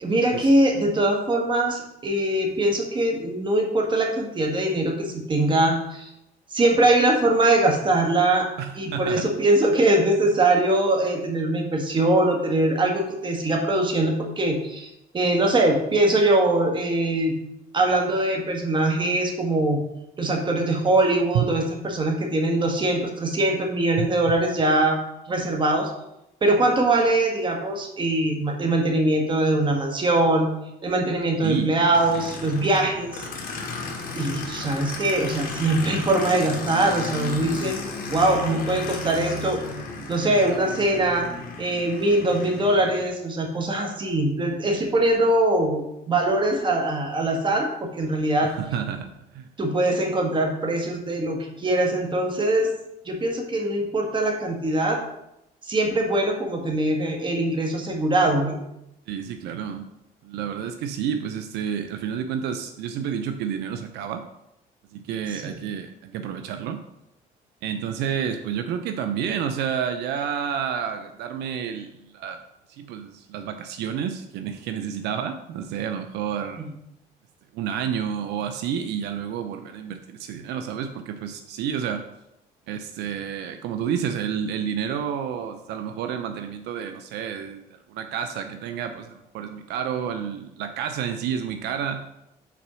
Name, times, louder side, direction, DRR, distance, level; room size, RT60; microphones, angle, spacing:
voice 1, 0.0-6.1 6.5-8.5 8.7-17.3 17.7-19.8 20.2-25.0 25.3-25.9 26.4-30.5 30.8-33.2 34.1-37.8 38.1-39.6 40.1-41.3 41.6-48.5 49.6-52.7 53.0-55.0 55.7-58.5 76.6-76.7, right 2 dB, 30° right, 1 dB, 1.6 m, -22 dB
voice 2, 8.6-9.2 21.3-21.5 24.0-24.1 31.4-31.7 32.8-32.9 48.4-49.5 59.1-59.9 60.2-64.2 64.9-66.8 67.6-72.4 72.7-76.6 77.5-82.0 82.7-92.0, right 8 dB, 85° right, 7 dB, 0.6 m, -30 dB
Aircraft, 31.9-43.1, left 3 dB, 60° left, 1.5 m, -34 dB
5.9 x 4.1 x 6.2 m, 0.83 s
cardioid pair, 110°, 17 cm